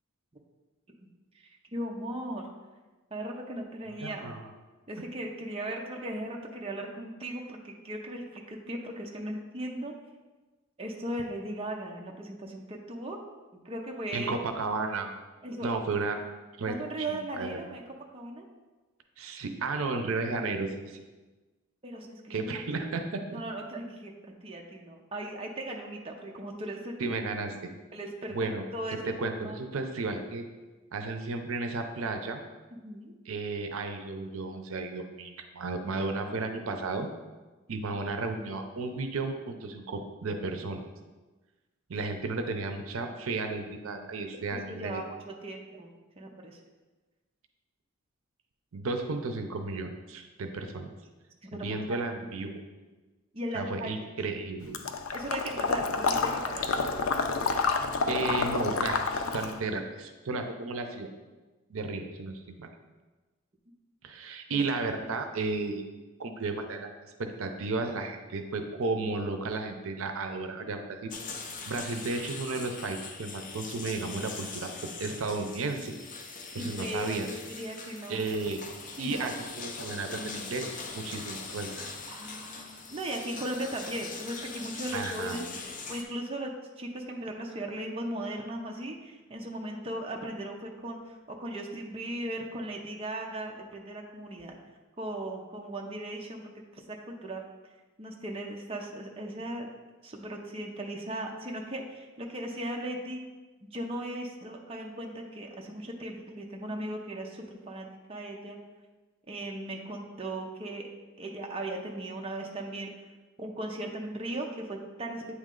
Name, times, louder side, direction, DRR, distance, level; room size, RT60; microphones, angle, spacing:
voice 1, 1.4-2.5 3.1-4.3 4.9-9.9 10.8-13.2 13.5-14.4 15.4-15.7 16.7-18.5 21.8-22.8 23.3-27.2 27.9-29.6 32.8-33.1 44.7-46.6 51.4-52.0 52.4-52.6 53.3-53.9 55.1-56.7 76.6-78.2 79.0-79.3 82.1-85.4 85.9-94.5 95.0-97.4 98.0-99.7 100.0-103.2 103.6-108.6 109.3-110.9 111.2-112.9 113.4-115.2, right 1 dB, 30° right, 0 dB, 0.6 m, -37 dB
voice 2, 4.0-4.4 5.0-5.1 14.1-15.1 15.6-16.2 16.6-17.6 19.2-21.0 22.3-23.4 27.0-27.7 28.3-28.6 29.2-30.4 30.9-32.4 33.3-37.1 37.7-40.8 41.9-45.0 48.7-50.9 51.5-52.6 53.5-54.8 58.1-61.1 61.7-62.7 64.0-65.8 66.2-66.9 67.2-71.1 71.6-74.7 75.0-75.9 76.5-77.3 78.1-78.6 79.0-80.7 80.9-81.9 84.9-85.5, right 3 dB, 85° right, 5 dB, 0.6 m, -33 dB
Water / Liquid, 54.7-59.6, left 4 dB, 85° left, 0.5 m, -29 dB
sound 1, 71.1-86.0, left 4 dB, 40° left, 0.5 m, -42 dB
8.2 x 3.1 x 3.7 m, 1.2 s
head